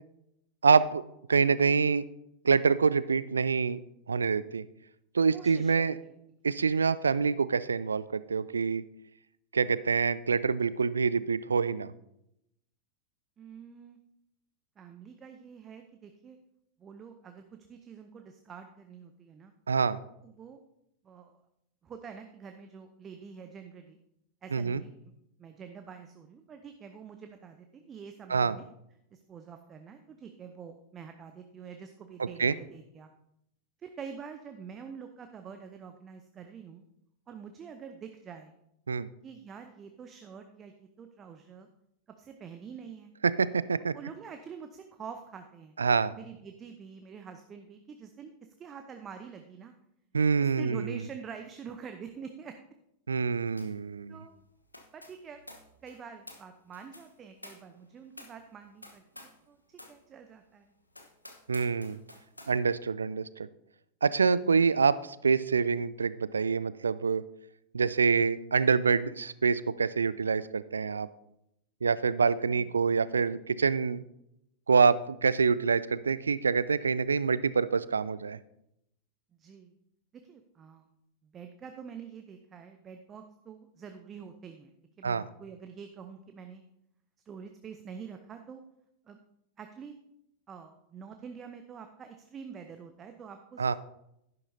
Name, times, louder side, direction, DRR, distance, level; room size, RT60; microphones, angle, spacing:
voice 1, 0.6-1.0 1.3-2.0 2.4-3.8 4.1-4.7 5.1-6.0 6.4-8.8 9.5-11.9 19.7-20.0 24.5-24.8 28.3-28.6 32.2-32.5 38.9-39.1 43.2-43.9 45.8-46.1 50.1-51.0 53.1-54.2 61.5-62.0 62.5-63.5 64.0-67.2 67.7-71.1 71.8-74.0 74.7-78.4 85.0-85.2 93.6-93.7, right 5 dB, 75° right, 18 dB, 0.4 m, -26 dB
voice 2, 5.3-6.2 13.4-14.0 14.8-16.4 16.8-19.5 20.2-20.6 21.0-21.4 21.8-24.0 24.4-25.1 25.4-28.6 29.1-33.1 33.8-36.8 37.3-38.5 39.2-41.7 42.2-43.1 43.9-45.7 46.2-49.7 50.4-52.6 53.3-53.4 54.1-54.4 54.9-55.4 55.8-60.7 72.6-72.7 79.4-79.7 80.2-80.9 81.2-84.7 85.0-86.6 87.3-88.6 89.1-89.2 89.6-89.9 90.5-93.8, right 6 dB, 25° right, 7 dB, 0.7 m, -46 dB
sound 1, 53.6-53.8 54.1-59.4 59.7-60.0 60.4-60.5 60.9-62.5, left 1 dB, 85° left, 1.0 m, -51 dB
11.0 x 10.5 x 2.7 m, 0.80 s
figure-of-eight pair, 90°, 0 cm